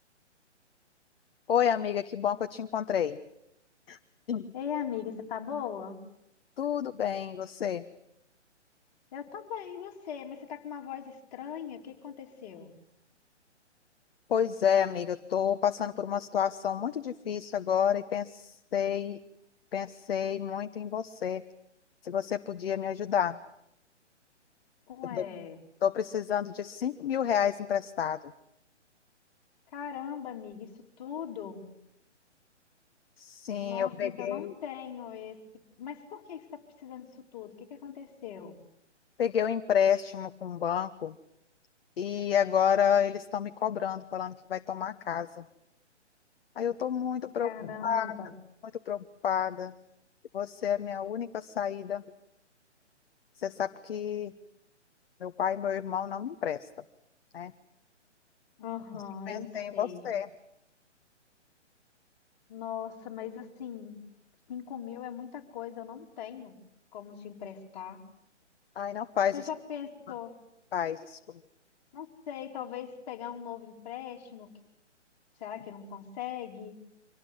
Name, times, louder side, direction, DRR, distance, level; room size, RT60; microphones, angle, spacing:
voice 1, 1.5-3.2 3.9-4.0 4.3-4.5 6.6-7.8 14.3-19.2 19.7-21.4 22.0-23.4 25.1-25.2 25.8-28.3 33.2-34.5 39.2-41.1 42.0-45.4 46.6-48.1 48.9-49.7 50.3-52.0 53.4-54.3 55.2-56.7 57.3-57.5 59.3-60.3 68.8-69.5 70.7-71.2, left 8 dB, 55° left, 9 dB, 1.1 m, -30 dB
voice 2, 4.5-6.0 9.1-12.7 24.9-25.6 29.7-30.7 31.0-31.6 33.6-35.4 35.8-38.6 47.4-48.3 58.6-60.1 62.5-64.0 64.5-66.6 66.9-68.0 69.3-70.3 71.9-74.5 75.4-76.8, left 8 dB, 35° left, 2 dB, 3.3 m, -40 dB
24.5 x 18.0 x 9.5 m, 0.79 s
figure-of-eight pair, 140°, 36 cm